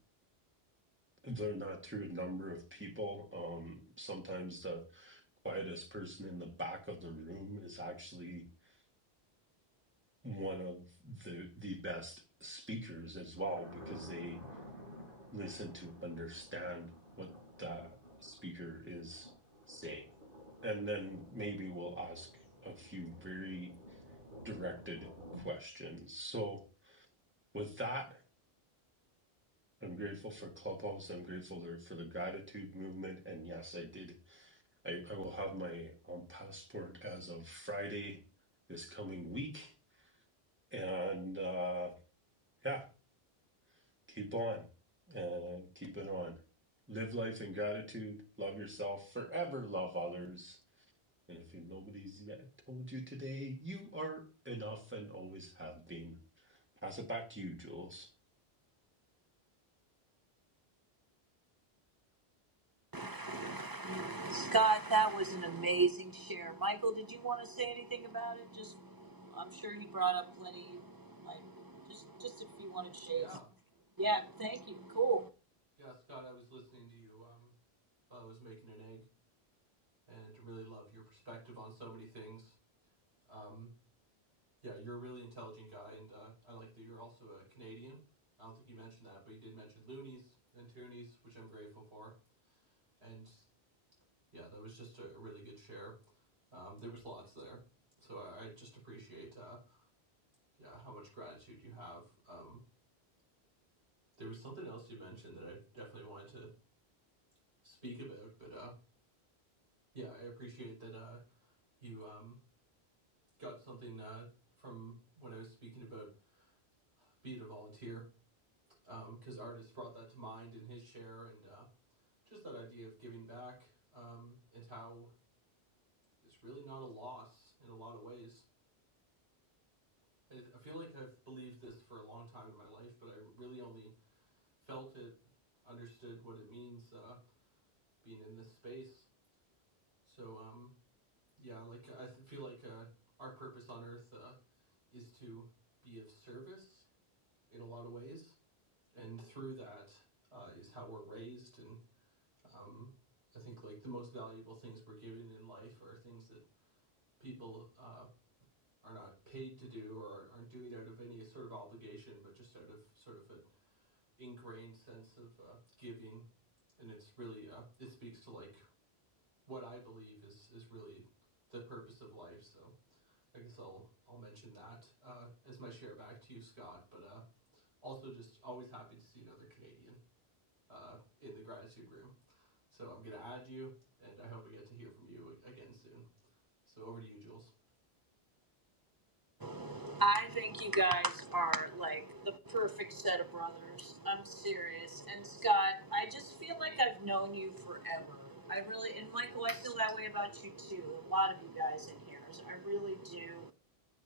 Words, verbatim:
They're not through a number of people. Um, sometimes the quietest person in the back of the room is actually one of the the best speakers as well, because they listen to understand what the speaker is saying. And then maybe we'll ask a few very directed questions. So with that, I'm grateful for Clubhouse. I'm grateful for the gratitude movement. And yes, I did. I, I will have my um, passport as of Friday this coming week. And uh, yeah, keep on and keep it on. Live life in gratitude. Love yourself. Forever love others. And if nobody's yet told you today, you are enough and always have been. Pass it back to you, Jules. Scott, that was an amazing share. Michael, did you want to say anything about it? Just, I'm sure he brought up plenty. I, just, just if you wanted to share. Yeah. Yeah, thank you. Cool. Yeah, Scott, I was listening to you um, while I was making an egg, and really love your perspective on so many things. Um, yeah, you're a really intelligent guy, and uh, I like that you're also a Canadian. I don't think you mentioned that, but you did mention loonies and toonies, which I'm grateful for. And yeah, that was just a really good share. Um, there was lots there, so I, I just appreciate uh, yeah, how much gratitude you have. Um, there was something else you mentioned that I definitely wanted to speak about, but uh, yeah, I appreciate that uh, you um, got something uh, from when I was speaking about being a volunteer, because um, Artis brought that to mind in his share, and uh, just that idea of giving back, um, and how it's really not a loss in a lot of ways. I, I feel like I've believed this for a long time in my life, but I really only felt it, understood what it means uh, being in this space. So um, yeah, like I feel like uh, our purpose on Earth uh, is to be of service in a lot of ways, and through that uh, is how we're raised. And um, I think like the most valuable things we're given in life are things that people uh, are not paid to do or aren't doing out of any sort of obligation, but just out of sort of an ingrained sense of uh, giving. And it's really, uh, it speaks to like what I believe is, is really the purpose of life. So I guess I'll, I'll mention that uh, as my share back to you, Scott, but uh, also just always happy to see another Canadian uh, in the gratitude room. So I'm going to add you, and I hope I get to hear from you again soon. So over to you, Jules. I think you guys are like the perfect set of brothers. I'm serious. And Scott, I just feel like I've known you forever. I really, and Michael, I feel that way about you too. A lot of you guys in here, I really do.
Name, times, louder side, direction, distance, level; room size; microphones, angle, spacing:
voice 1, 1.2-8.7 10.2-14.4 15.3-16.9 17.2-17.3 17.6-19.3 19.7-20.1 20.6-22.3 22.6-24.0 24.4-27.1 27.5-28.2 29.8-38.2 38.7-39.7 40.7-41.9 42.6-42.9 44.1-44.7 45.1-46.4 46.9-50.6 51.3-56.2 56.5-58.1, right 1 dB, 10° right, 1.7 m, -42 dB
Thunder, 13.3-25.4, equal, 55° right, 4.5 m, -53 dB
voice 2, 62.9-73.3 74.0-75.3 189.4-203.5, right 2 dB, 35° right, 0.4 m, -35 dB
voice 3, 73.1-73.5 75.8-77.5 78.1-79.1 80.1-82.5 83.3-83.7 84.6-88.0 88.4-92.1 92.4-93.4 94.3-96.0 96.5-97.6 98.0-99.9 100.6-102.6 104.2-106.5 107.6-108.7 109.9-111.5 111.8-112.4 113.4-114.3 114.6-116.6 117.0-118.1 118.8-121.7 122.2-125.1 126.2-128.4 130.3-135.1 135.6-137.2 138.0-139.0 140.1-140.7 141.4-142.9 143.2-144.7 144.9-145.5 145.8-146.8 147.5-148.3 148.9-152.1 152.4-152.9 153.3-156.4 157.2-158.1 158.8-166.2 166.8-168.7 169.5-171.0 171.5-177.2 177.5-180.0 180.7-183.7 184.0-186.1 186.7-187.5, right 2 dB, 85° right, 6.3 m, -50 dB
10.5 x 7.8 x 2.8 m
omnidirectional pair, 1.1 m